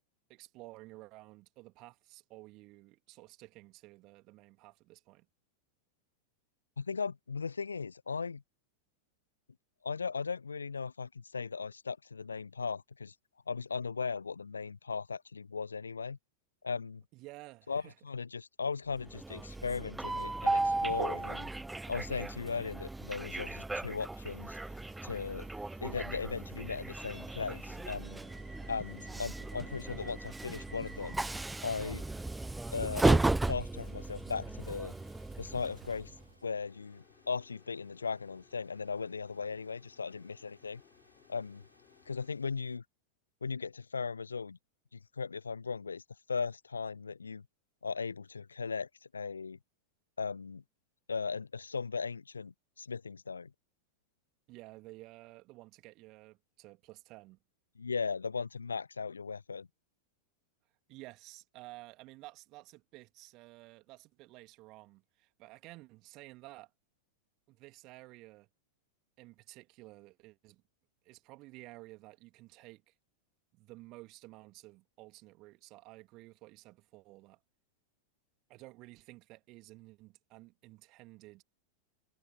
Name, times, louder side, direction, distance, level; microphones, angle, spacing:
voice 1, 0.3-5.3 17.1-18.0 54.5-57.4 60.9-66.7 67.5-68.5 69.2-70.6 71.0-72.9 73.5-77.4 78.5-81.4, right 20 dB, 40° right, 2.5 m, -53 dB
voice 2, 6.8-8.4 9.8-13.1 13.5-16.2 16.6-17.0 17.7-21.5 21.9-24.6 25.0-25.5 25.8-28.2 28.7-31.2 31.6-32.1 32.7-34.9 35.4-36.1 36.4-40.8 41.3-41.6 42.1-42.8 43.4-44.6 45.2-46.0 46.3-47.4 47.8-48.9 49.1-49.6 50.2-50.6 51.1-53.5 57.8-59.7, left 5 dB, 75° left, 1.0 m, -37 dB
Train, 19.0-36.2, right 2 dB, 5° right, 0.8 m, -35 dB
sound 1, 24.2-42.8, equal, 90° right, 6.1 m, -62 dB
sound 2, 36.4-42.3, left 11 dB, 30° left, 5.4 m, -65 dB
figure-of-eight pair, 90°, 0 cm